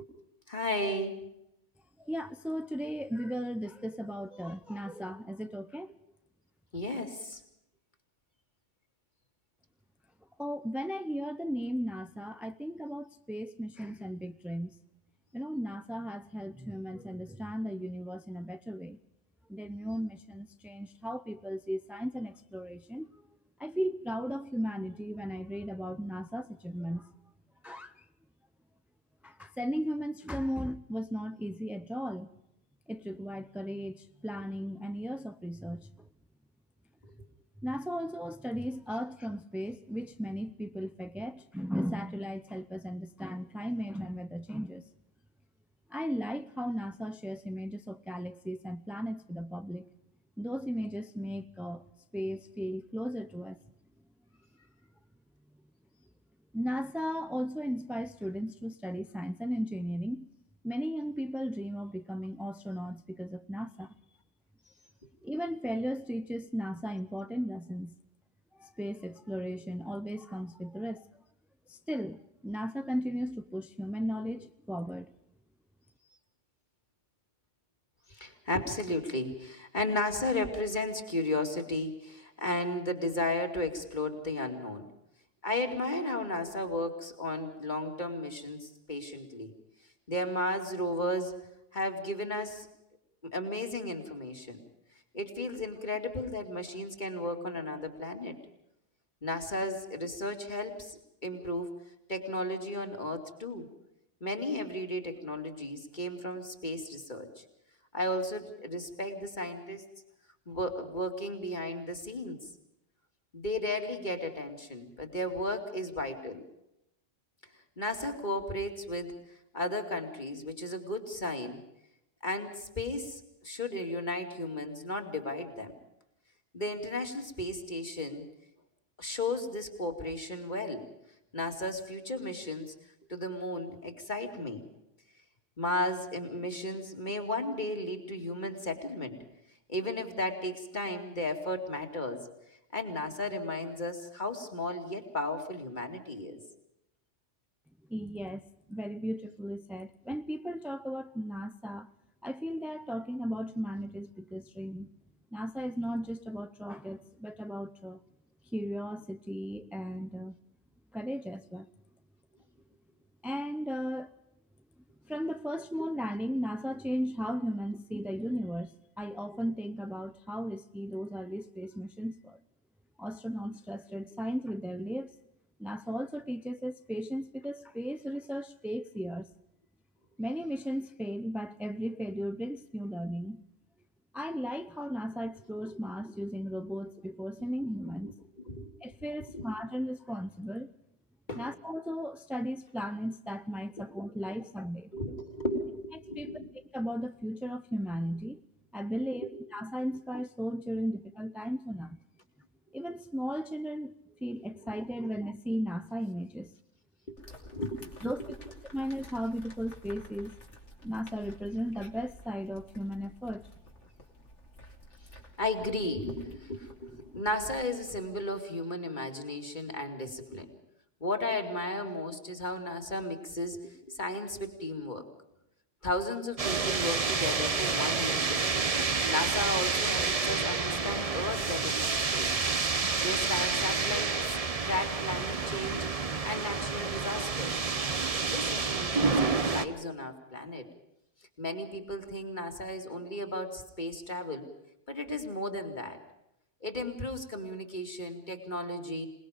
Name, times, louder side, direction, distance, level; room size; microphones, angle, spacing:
voice 1, 0.5-1.3 6.7-7.4 78.1-84.9 85.4-89.5 90.1-91.3 91.7-92.7 93.2-94.6 95.1-98.4 99.2-101.7 102.1-103.7 104.2-107.4 107.9-109.8 110.5-112.4 113.3-116.4 117.8-119.2 119.5-121.6 122.2-125.7 126.5-128.3 129.0-130.8 131.3-132.7 133.1-134.6 135.6-139.2 139.7-146.4 188.0-188.1 188.5-188.7 189.3-189.5 191.3-191.5 194.9-196.5 199.2-199.4 205.0-205.1 207.1-207.2 207.5-207.9 215.1-220.5 221.0-225.1 225.8-228.5 229.1-232.4 233.0-234.4 234.6-235.9 236.2-237.6 238.3-240.7 241.4-244.5 244.9-246.0 246.6-249.1, left 1 dB, 40° left, 2.8 m, -34 dB
voice 2, 2.0-5.9 10.4-14.8 15.3-19.0 19.5-23.2 23.6-27.1 27.6-28.0 29.2-32.3 32.9-35.9 37.6-44.9 45.9-49.8 50.4-51.8 52.1-53.6 56.5-60.3 60.6-63.9 65.2-68.0 68.6-71.1 71.7-75.1 147.9-151.9 152.2-154.9 155.3-158.0 158.5-160.4 160.9-161.7 163.2-164.1 165.1-172.4 173.0-175.2 175.6-179.3 180.2-183.4 184.1-188.1 188.8-190.7 191.3-194.9 196.2-196.3 196.7-198.4 198.7-202.0 202.7-203.9 204.2-206.5 208.0-208.4 208.7-210.3 210.8-213.5, equal, ahead, 0.5 m, -36 dB
sound 1, 207.2-218.4, left 1 dB, 80° left, 3.4 m, -52 dB
sound 2, 226.4-239.7, right 4 dB, 35° right, 1.0 m, -29 dB
27.0 x 20.0 x 5.1 m
omnidirectional pair, 1.2 m